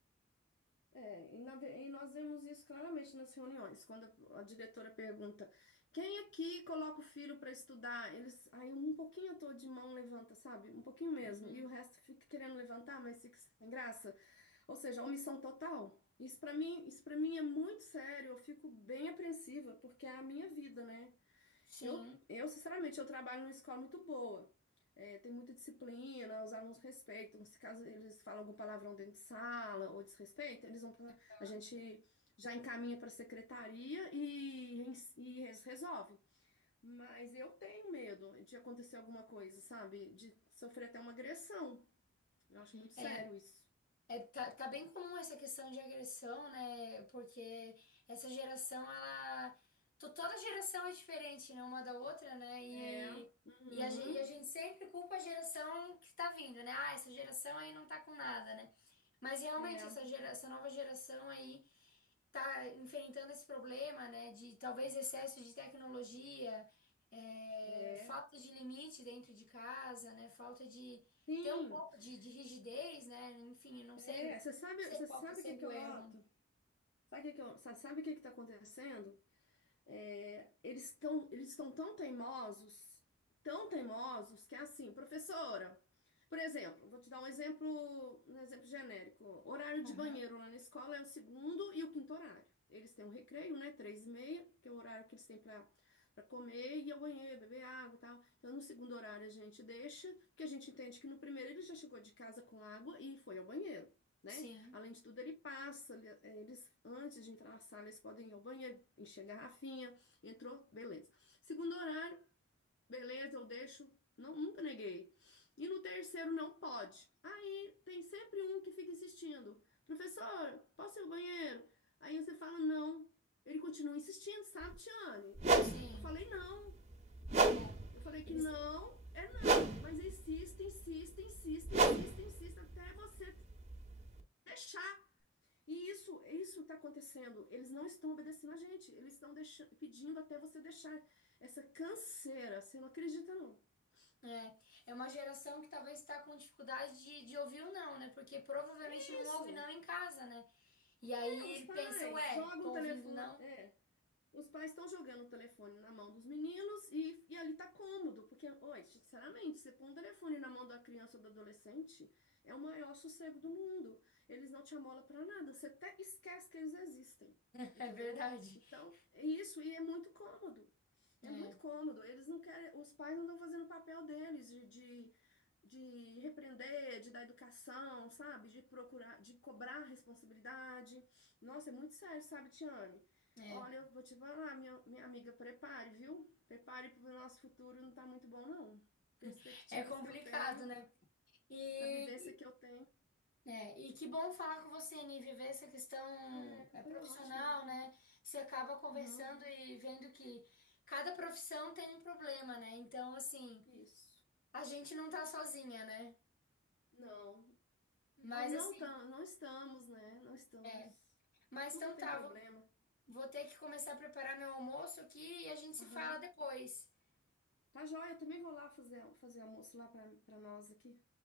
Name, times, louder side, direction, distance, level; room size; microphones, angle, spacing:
voice 1, 0.9-24.5 25.0-32.0 32.4-36.5 36.8-41.9 42.5-43.5 52.7-54.2 59.6-60.0 67.7-68.2 71.3-71.8 74.0-76.2 77.1-79.2 79.9-83.0 83.4-85.8 86.3-103.9 104.2-112.3 112.9-119.6 119.9-121.7 122.0-123.1 123.5-125.4 125.9-126.8 127.9-133.4 134.5-135.1 135.7-143.6 143.9-144.1 148.8-149.6 151.2-153.7 154.3-167.3 167.9-168.2 168.7-170.7 171.2-183.1 183.5-188.9 189.2-190.7 191.8-192.9 196.3-197.5 198.9-199.2 203.7-204.2 206.9-207.6 208.2-210.9 211.7-212.6 215.8-216.2 217.7-221.0, left 3 dB, 70° left, 0.7 m, -47 dB
voice 2, 11.3-11.7 21.7-22.2 31.3-31.5 42.7-43.3 44.1-49.6 50.0-53.2 53.7-59.0 59.2-62.0 62.3-66.7 67.1-71.0 71.4-74.3 74.9-76.2 89.8-90.2 104.3-104.7 125.6-126.1 127.5-127.8 128.2-128.4 144.2-153.4 167.5-168.8 171.2-171.6 183.4-183.7 189.2-190.9 191.5-192.3 193.4-203.7 204.5-206.1 208.2-208.9 210.6-210.9 211.5-212.4 213.1-216.8, left 3 dB, 45° left, 1.4 m, -46 dB
sound 1, 124.6-124.7 125.4-134.2, right 3 dB, 35° right, 0.9 m, -36 dB
6.0 x 3.2 x 2.4 m
head